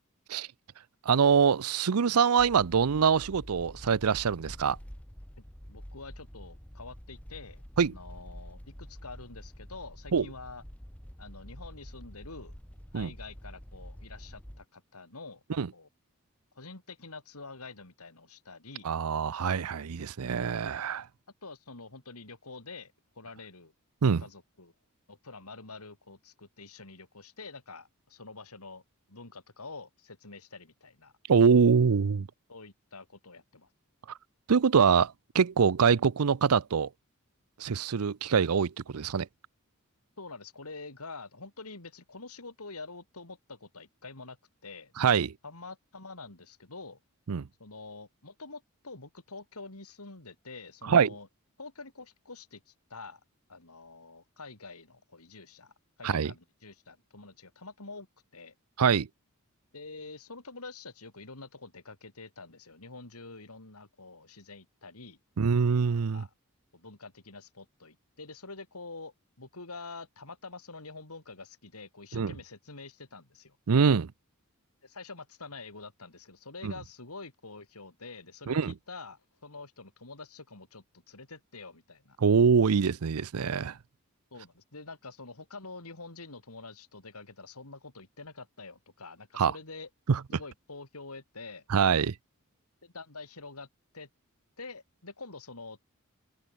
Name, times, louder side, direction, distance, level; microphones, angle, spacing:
voice 1, 1.1-4.8 7.8-7.9 10.1-10.2 12.9-13.1 15.6-15.7 18.8-21.1 24.0-24.2 31.3-32.3 34.5-36.9 37.6-39.3 45.0-45.3 47.3-47.4 50.8-51.1 56.0-56.3 58.8-59.1 65.4-66.2 72.1-72.3 73.7-74.1 76.6-76.7 78.5-78.7 82.2-83.8 89.4-89.5 90.1-90.2 91.7-92.1, right 6 dB, 85° right, 0.6 m, -24 dB
sound 1, 2.4-14.6, equal, 5° left, 1.2 m, -47 dB
voice 2, 5.7-10.6 11.2-12.5 12.9-15.4 15.7-15.9 16.6-18.9 21.4-23.7 24.2-24.7 25.1-28.8 29.1-31.1 32.5-33.7 40.2-44.4 44.6-44.9 45.4-47.0 47.6-51.3 51.6-53.2 53.5-55.7 56.0-58.1 58.3-58.5 59.7-65.2 66.1-66.3 66.7-73.6 74.8-82.2 84.3-89.9 90.3-91.6 92.8-93.7 93.9-94.1 94.6-95.8, left 3 dB, 90° left, 3.8 m, -46 dB
head